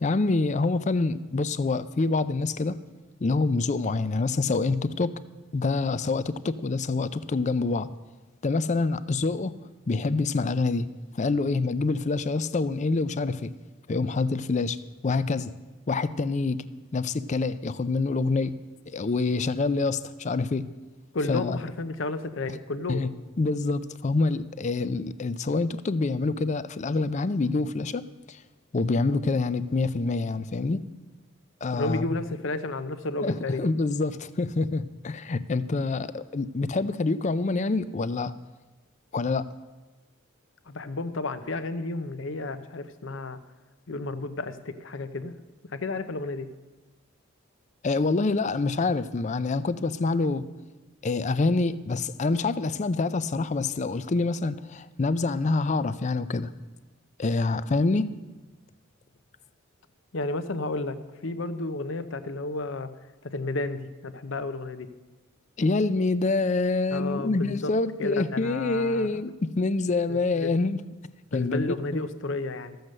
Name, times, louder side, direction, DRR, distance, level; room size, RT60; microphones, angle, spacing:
voice 1, 0.0-2.8 3.2-5.1 5.5-7.9 8.4-9.5 9.9-13.5 13.9-14.8 15.0-15.5 15.9-16.7 16.9-18.5 18.9-20.7 21.3-21.6 22.9-23.1 23.4-28.4 28.7-30.8 31.6-32.2 33.2-38.3 39.1-39.5 47.8-50.5 51.0-56.5 57.2-58.1 65.6-70.8 71.3-72.0, left 3 dB, 35° left, 15 dB, 0.4 m, -26 dB
voice 2, 21.1-23.1 31.7-33.6 40.7-43.4 43.9-45.4 45.7-46.5 60.1-61.0 61.2-62.9 63.2-64.9 66.9-67.7 68.0-69.2 70.1-70.5 71.3-72.8, left 2 dB, 65° left, 12 dB, 0.7 m, -32 dB
13.5 x 7.9 x 6.5 m, 1.2 s
head